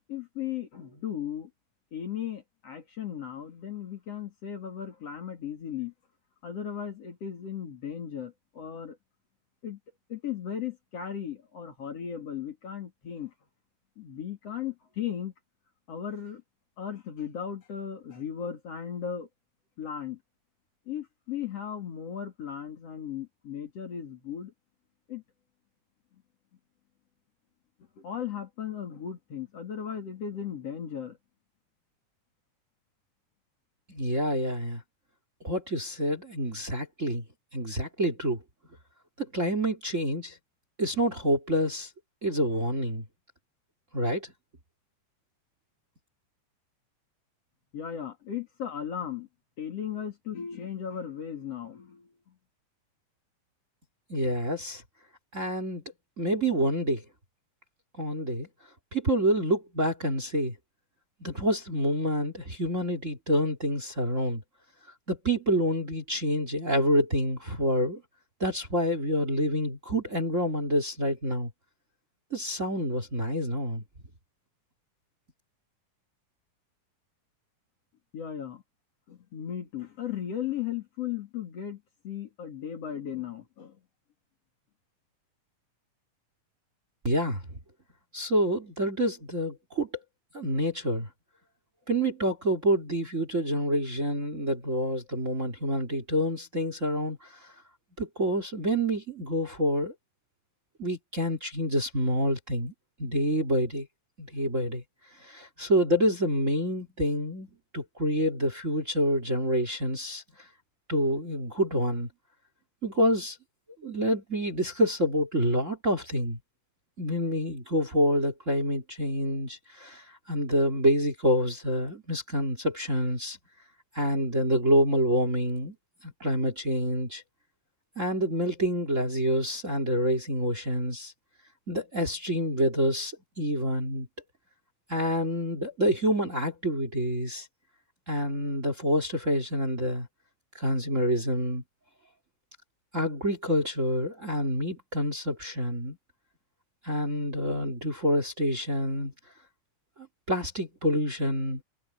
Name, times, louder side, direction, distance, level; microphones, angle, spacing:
voice 1, 0.1-1.5 1.9-5.9 6.4-9.0 9.6-9.8 10.1-13.3 14.0-15.3 15.9-16.4 16.8-19.3 19.8-20.2 20.9-24.5 25.1-25.2 28.0-31.2 47.7-49.3 49.6-52.3 78.1-78.6 79.1-83.8, left 9 dB, 50° left, 3.3 m, -36 dB
voice 2, 33.9-34.8 35.4-37.2 37.5-38.4 39.2-40.4 40.8-41.9 42.2-43.0 43.9-44.3 54.1-54.8 55.3-55.8 56.2-57.0 58.0-58.5 58.9-60.5 61.2-64.4 65.1-68.0 68.4-71.5 72.3-73.8 87.0-87.4 88.1-89.9 90.3-91.1 91.9-97.5 98.0-99.9 100.8-102.7 103.0-103.9 104.2-104.8 105.2-107.5 107.7-110.2 110.9-112.1 112.8-113.4 113.8-116.4 117.0-123.4 123.9-125.8 126.0-127.2 128.0-131.1 131.7-134.1 134.9-137.5 138.1-140.1 140.5-141.6 142.9-146.0 146.8-149.1 150.3-151.6, equal, 25° right, 2.4 m, -27 dB
omnidirectional pair, 3.8 m